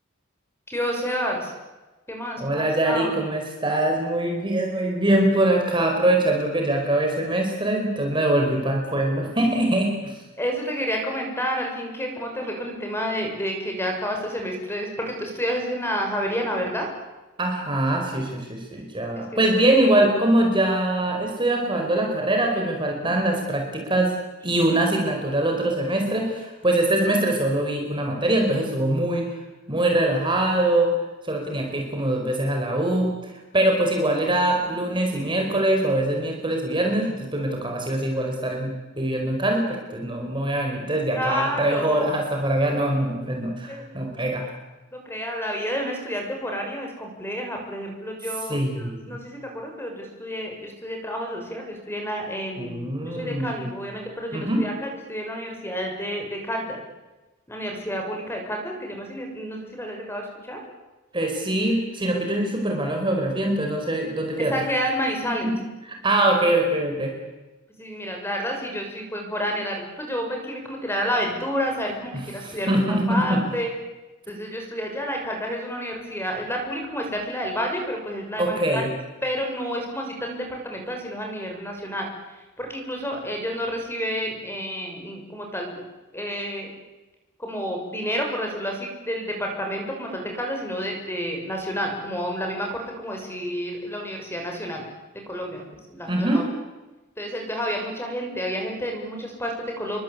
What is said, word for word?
¿Qué o Sebas? ¿Qué más? ¿Cómo has Hola Yari, ¿cómo estado? estás? Muy bien, muy bien por acá, aprovechando que ya acabé el semestre, entonces me devolví para el pueblo. Eso te quería comentar, al fin, que ¿cómo te fue con el tema de, de que ya acabaste semestres? Porque tú estudias en la Javeriana, ¿verdad? Ajá, sí, sí, sí, sí, Es ya. que Pues bien, igual como ya estoy acabando la carrera, pues me faltan las prácticas y una asignatura el otro semestre, pues este semestre solo vi una materia, entonces estuvo muy, muy relajado, solo tenía que ir como dos veces a la U, pero pues igual era lunes y miércoles, o a veces miércoles y viernes, entonces pues me tocaba sí o sí igual estar en- viviendo en Cali, porque pues no me voy a venir desde acá tres horas claro, hasta para allá, no, no, pues no, que no pega. lo creas, la vida de un estudiante foráneo es compleja. Por ejemplo, yo, yo Sí. no sé si te acuerdas, pero yo estudié, yo estudié trabajo social, yo estudié en, la- en- yo soy de Cali, Mm. obviamente, pero yo no Ujú. estudié acá, yo estudié en la Universidad de, de Caldas, la Universidad Pública de Caldas, que yo no sé, si- no sé si la has llegado a escuchar. Eh, sí, sino que yo soy súper malo en geografía, entonces no sé dónde queda Esa eso. queda en Manizales. Ah, ok, ok, ok. Sí, mira, la verdad sí, yo sí fue foránea, la- pues yo me quise como tirar a la aventura, saber como que quiera estudiar en otra parte. Entonces yo estudié allá, la de Caldas es una universidad, es la pública como decir aquí la del Valle, pero pues es la de Ok. Manizales, pero no es como así tan departamental, sino a nivel nacional, porque incluso ellos no reciben eh, in- como tal, eh, como dinero, por decirlo así, del departamento como tal de Caldas, sino de, de nacional, como la misma corte como decir la Universidad Nacional de Colombia, pues la, la Ujú. norma. Entonces, entonces había mucha gente, había gente de muchas partes de Colombia.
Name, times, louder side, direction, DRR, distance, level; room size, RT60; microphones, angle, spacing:
voice 1, 0.7-1.5 2.1-3.2 10.4-16.9 19.2-19.4 41.2-42.1 43.7-44.0 44.9-56.8 57.5-60.6 64.4-65.5 67.8-72.8 73.1-73.7 74.3-78.8 79.2-82.1 82.6-85.8 86.1-86.7 87.4-94.8 95.3-95.6 95.9-96.4 97.2-100.0, equal, 10° left, 2 dB, 6.8 m, -30 dB
voice 2, 2.4-10.2 17.4-24.1 24.4-29.3 29.7-30.9 31.2-33.1 33.5-44.5 48.5-49.2 52.6-53.7 54.3-54.6 61.1-64.6 65.4-65.6 65.9-67.1 72.1-73.4 78.4-78.9 96.1-96.4, right 1 dB, 25° right, 2 dB, 4.8 m, -23 dB
29.5 x 23.0 x 8.6 m, 1.1 s
head